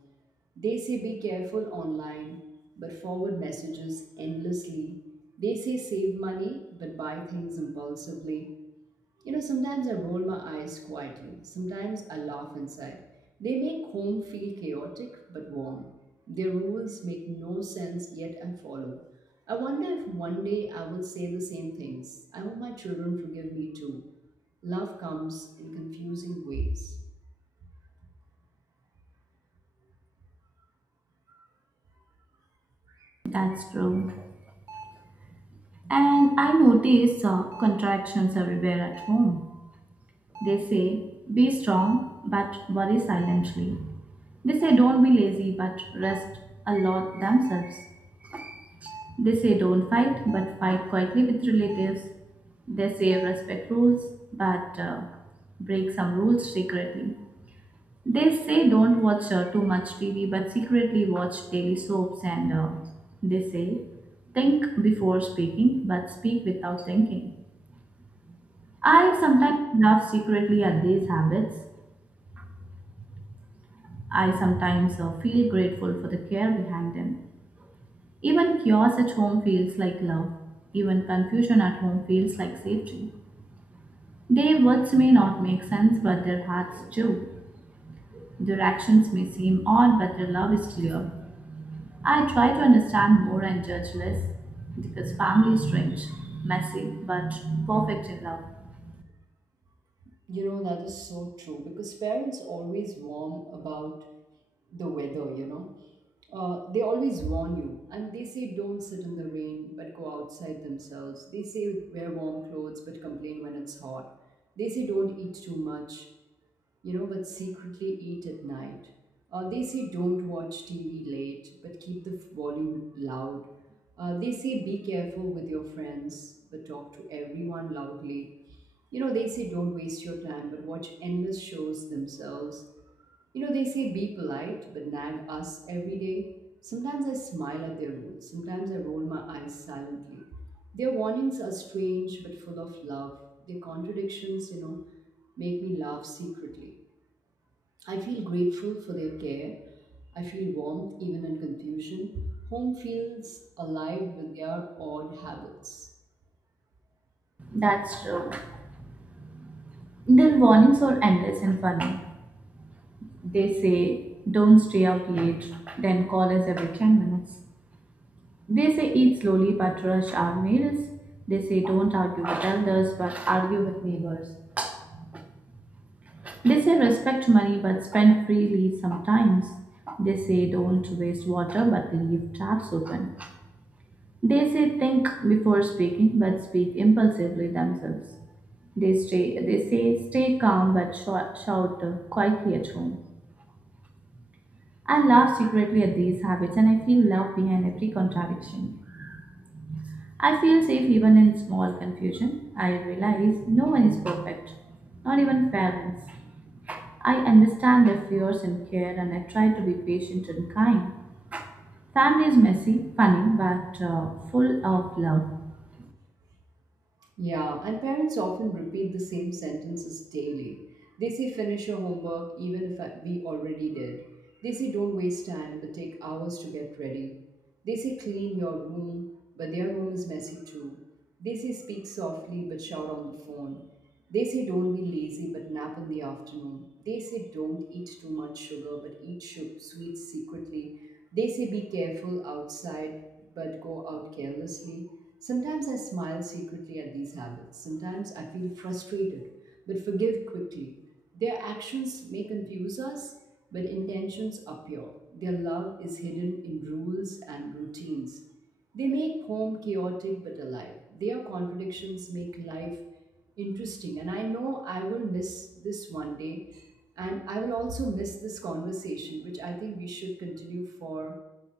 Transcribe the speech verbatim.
They say be careful online, but forward messages endlessly. They say save money, but buy things impulsively. You know, sometimes I roll my eyes quietly, sometimes I laugh inside. They make home feel chaotic but warm. Their rules make no sense, yet I follow. I wonder if one day I will say the same things. I hope my children forgive me too. Love comes in confusing ways. That's true. And I notice uh, contractions everywhere at home. They say, be strong but worry silently. They say, don't be lazy but rest a lot themselves. They say, don't fight but fight quietly with relatives. They say, respect rules but uh, break some rules secretly. They say, don't watch uh, too much T V but secretly watch daily soaps, and uh, they say, think before speaking but speak without thinking. I sometimes laugh secretly at these habits. I sometimes uh, feel grateful for the care behind them. Even chaos at home feels like love. Even confusion at home feels like safety. Their words may not make sense, but their hearts do. Their actions may seem odd, but their love is clear. I try to understand more and judge less because family is strange, messy, but perfect in love. You know, that is so true because parents always warn about the weather, you know. Uh, they always warn you and they say don't sit in the rain but go outside themselves. They say wear warm clothes but complain when it's hot. They say don't eat too much, you know, but secretly eat at night. Uh, they say don't watch T V late but keep the volume loud. Uh, they say be careful with your friends but talk to everyone loudly. You know, they say don't waste your time but watch endless shows themselves. You know, they say be polite but nag us every day. Sometimes I smile at their rules, sometimes I roll my eyes silently. Their warnings are strange but full of love. Their contradictions, you know, make me laugh secretly. I feel grateful for their care. I feel warmth even in confusion. Home feels alive with their odd habits. That's true. Their warnings are endless and funny. They say, don't stay out late, then call us every ten minutes. They say, eat slowly but rush our meals. They say, don't argue with elders but argue with neighbors. They say, respect money but spend freely sometimes. They say, don't waste water but leave taps open. They say, think before speaking but speak impulsively themselves. They, stay, they say, stay calm but shout, shout uh, quietly at home. I laugh secretly at these habits and I feel love behind every contradiction. I feel safe even in small confusion. I realize no one is perfect, not even parents. I understand their fears and care and I try to be patient and kind. Family is messy, funny, but uh, full of love. Yeah, and parents often repeat the same sentences daily. They say finish your homework even if I- we already did. They say don't waste time but take hours to get ready. They say clean your room but their room is messy too. They say speak softly but shout on the phone. They say don't be lazy but nap in the afternoon. They say don't eat too much sugar but eat su- sweets secretly. They say be careful outside but go out carelessly. Sometimes I smile secretly at these habits. Sometimes I feel frustrated but forgive quickly. Their actions may confuse us, but intentions are pure. Their love is hidden in rules and routines. They make home chaotic but alive. Their contradictions make life interesting. And I know I will miss this one day. And I will also miss this conversation, which I think we should continue for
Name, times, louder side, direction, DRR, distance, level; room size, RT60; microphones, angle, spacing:
voice 1, 0.6-2.4 2.8-4.9 5.4-8.5 9.2-13.0 13.4-15.9 16.3-19.0 19.5-24.0 24.6-27.0 31.3-31.5 32.9-33.1 68.9-69.2 100.3-103.9 104.7-105.7 106.3-114.0 114.6-116.1 116.8-118.8 119.3-121.4 121.6-123.4 124.0-128.3 128.9-132.6 133.3-136.2 136.6-140.3 140.7-143.1 143.5-144.8 145.4-146.7 147.8-149.5 150.1-155.9 206.2-206.3 217.2-220.6 221.0-224.0 224.4-227.1 227.6-229.0 229.3-230.8 231.2-233.7 234.1-242.9 243.3-244.8 245.2-250.7 251.1-253.1 253.5-258.2 258.7-262.8 263.4-266.7 267.0-271.2, right 3 dB, 85° right, 1 dB, 1.3 m, -33 dB
voice 2, 33.3-34.3 35.8-39.4 40.4-43.9 44.4-46.3 46.7-47.9 48.3-48.9 49.2-52.0 52.7-54.0 54.4-55.0 55.6-57.1 58.1-62.8 63.2-63.8 64.3-67.3 68.8-71.5 73.9-77.1 78.2-80.3 80.7-83.1 84.3-87.2 87.9-98.4 98.8-98.9 157.5-158.5 159.2-159.5 160.0-162.0 163.2-164.0 164.3-167.2 168.5-170.8 171.3-174.3 174.6-175.2 176.2-179.5 179.9-183.3 184.2-188.0 188.8-193.0 194.9-199.2 199.5-204.5 205.0-206.2 206.7-210.9 211.3-211.5 211.9-215.3, right 2 dB, 20° right, 4 dB, 0.7 m, -23 dB
sound 1, 34.7-35.0 36.1-36.5 37.5-37.9 38.9-39.3 40.3-40.7 41.8-42.2 43.2-43.6 44.6-45.0 46.0-46.4 47.4-47.8 48.9-49.3 50.3-50.6 51.7-52.1 53.1-53.4, right 4 dB, 60° right, 1.5 m, -42 dB
8.9 x 5.5 x 4.5 m, 1.1 s
wide cardioid pair, 165°, 6 cm